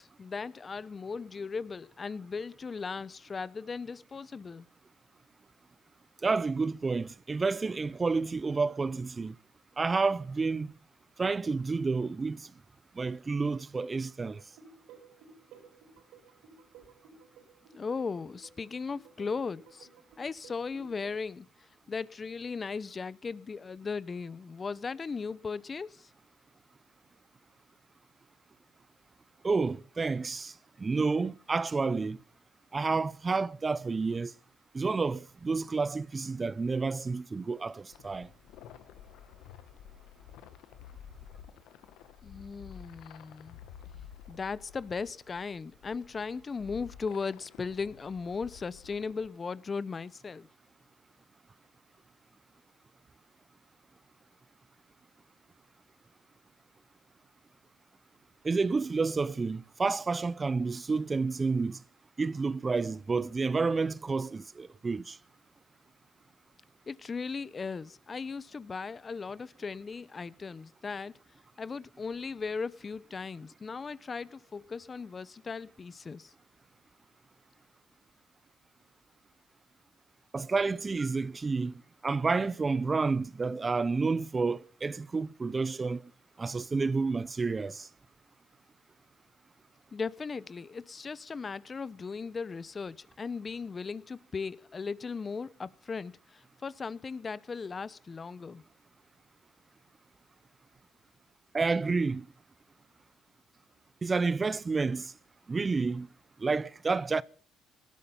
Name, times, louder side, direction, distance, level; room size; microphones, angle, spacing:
voice 1, 0.0-4.7 17.7-19.9 20.2-26.1 42.2-43.6 44.3-50.5 66.9-71.2 71.6-76.3 89.9-98.6, left 5 dB, 35° left, 0.9 m, -37 dB
voice 2, 6.2-9.3 9.8-10.7 11.2-12.5 13.0-14.4 29.4-32.2 32.7-34.3 34.7-38.3 58.4-61.8 62.2-65.2 80.3-86.1 86.4-87.9 101.5-102.3 104.0-105.1 105.5-106.1 106.4-107.2, right 4 dB, 25° right, 0.7 m, -30 dB
sound 1, 14.2-21.1, right 5 dB, 80° right, 5.0 m, -56 dB
sound 2, 37.9-49.3, left 9 dB, 80° left, 1.7 m, -52 dB
19.5 x 13.0 x 5.6 m
supercardioid pair, 80°, 0 cm